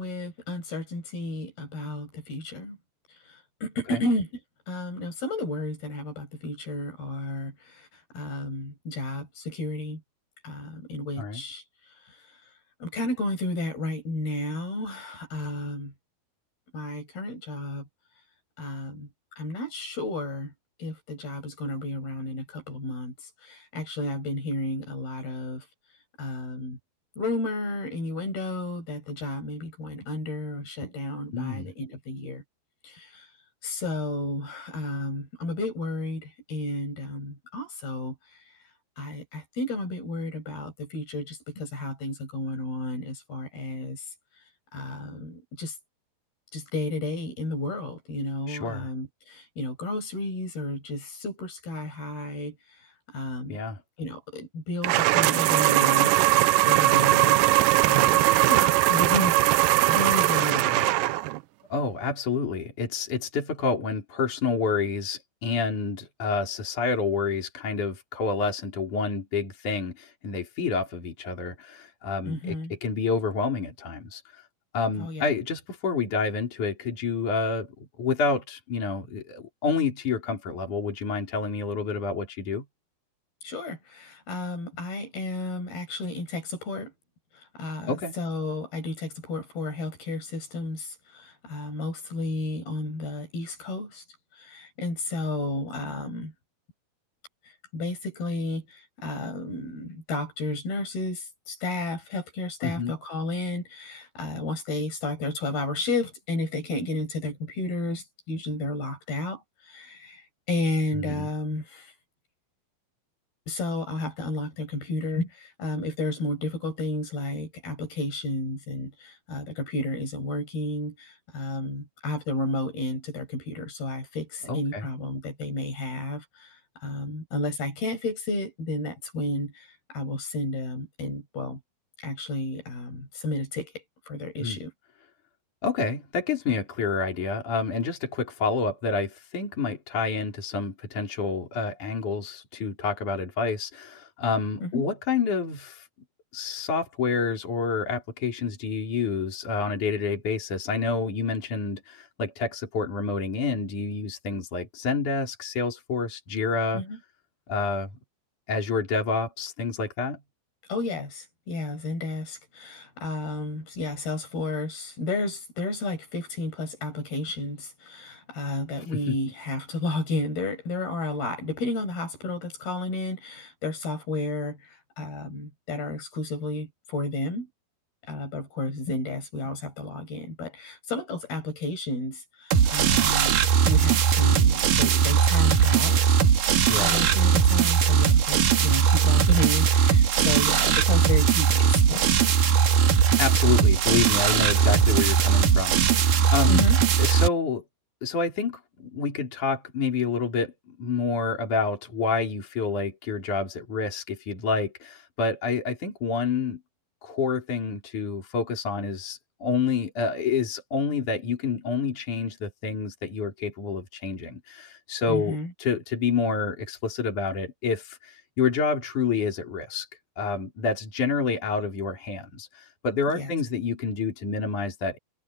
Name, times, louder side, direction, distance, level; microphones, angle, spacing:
voice 1, 0.0-2.8 3.3-4.3 4.7-10.0 10.4-11.6 12.1-12.4 12.8-15.9 16.7-17.9 18.6-19.1 19.4-20.5 20.8-23.1 23.4-25.6 26.2-26.8 27.2-32.4 32.8-33.3 33.6-38.1 39.0-44.0 44.7-45.7 46.5-52.5 53.1-53.6 54.0-56.1 56.6-57.4 57.9-60.9 72.2-72.8 74.9-75.3 83.4-86.9 87.5-94.0 94.4-96.3 97.7-110.2 110.5-111.9 113.5-131.6 132.0-133.7 134.1-134.7 144.6-144.9 156.7-157.0 160.7-177.5 178.1-183.4 183.6-186.2 186.8-192.0 196.5-196.8 215.1-215.5 223.2-223.3, left 2 dB, 70° left, 8.2 m, -32 dB
voice 2, 31.3-31.7 48.5-48.8 53.5-53.8 61.7-72.6 72.8-74.4 74.7-77.7 78.0-82.6 87.9-88.2 102.6-102.9 111.1-111.3 124.5-124.8 134.4-134.6 135.6-145.9 146.3-156.8 157.5-157.9 158.5-160.2 168.9-169.2 186.7-187.0 193.2-196.6 197.0-197.6 198.0-200.5 200.8-206.6 207.0-219.9 220.2-225.0, left 5 dB, 50° left, 5.8 m, -28 dB
sound 1, 54.8-61.4, right 16 dB, 85° right, 1.9 m, -20 dB
sound 2, 182.5-197.3, right 7 dB, 65° right, 3.0 m, -20 dB
omnidirectional pair, 4.6 m